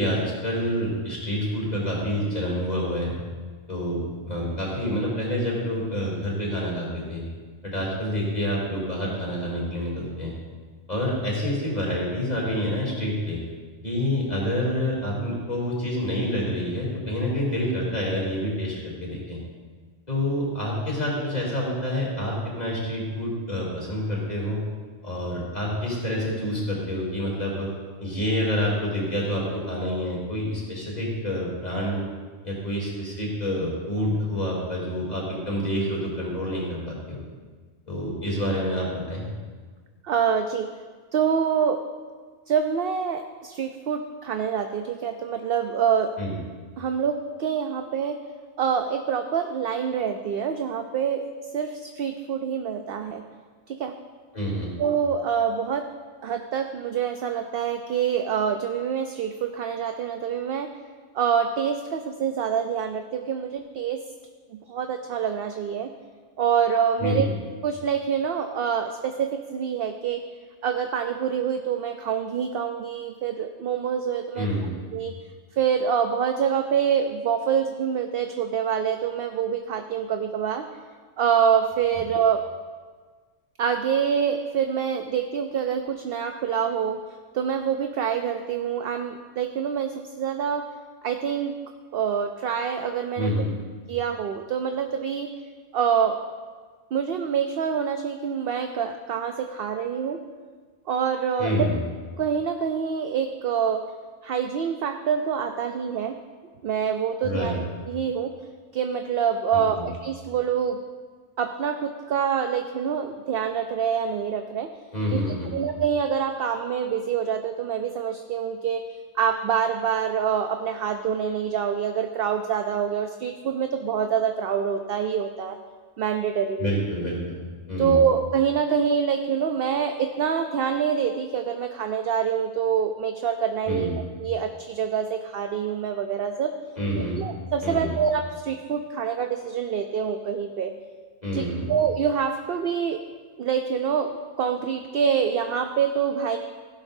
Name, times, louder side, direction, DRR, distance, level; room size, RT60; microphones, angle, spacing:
voice 1, 0.0-3.1 3.7-4.0 4.3-7.2 7.6-10.3 10.9-13.4 13.8-19.4 20.1-24.6 25.0-27.7 28.0-32.0 32.4-37.2 37.9-39.2 46.2-46.3 54.3-54.7 67.0-67.3 74.3-74.8 93.1-93.5 101.4-101.8 107.2-107.6 109.5-109.9 114.9-115.5 126.6-127.4 127.7-128.0 133.6-133.9 136.8-137.2 137.6-137.9 141.2-141.7, equal, 30° left, -4 dB, 3.4 m, -27 dB
voice 2, 40.0-40.7 41.1-41.8 42.5-46.1 46.8-48.2 48.6-53.2 53.7-53.9 54.8-55.9 56.2-60.7 61.1-64.0 64.7-65.9 66.4-67.3 67.6-70.2 70.6-74.5 74.9-75.1 75.6-80.7 81.2-82.4 83.6-87.0 87.3-90.6 91.0-91.6 91.9-93.3 93.9-95.3 95.7-96.2 96.9-100.2 100.9-101.7 102.2-103.8 104.2-106.2 106.6-107.5 107.9-108.3 108.7-110.8 111.4-114.7 115.1-115.2 115.5-118.8 119.1-125.6 126.0-126.7 127.8-133.9 134.2-136.5 137.0-140.7 141.3-143.0 143.4-146.4, right 7 dB, 60° right, 6 dB, 0.7 m, -26 dB
16.0 x 11.5 x 2.7 m, 1.5 s
omnidirectional pair, 1.3 m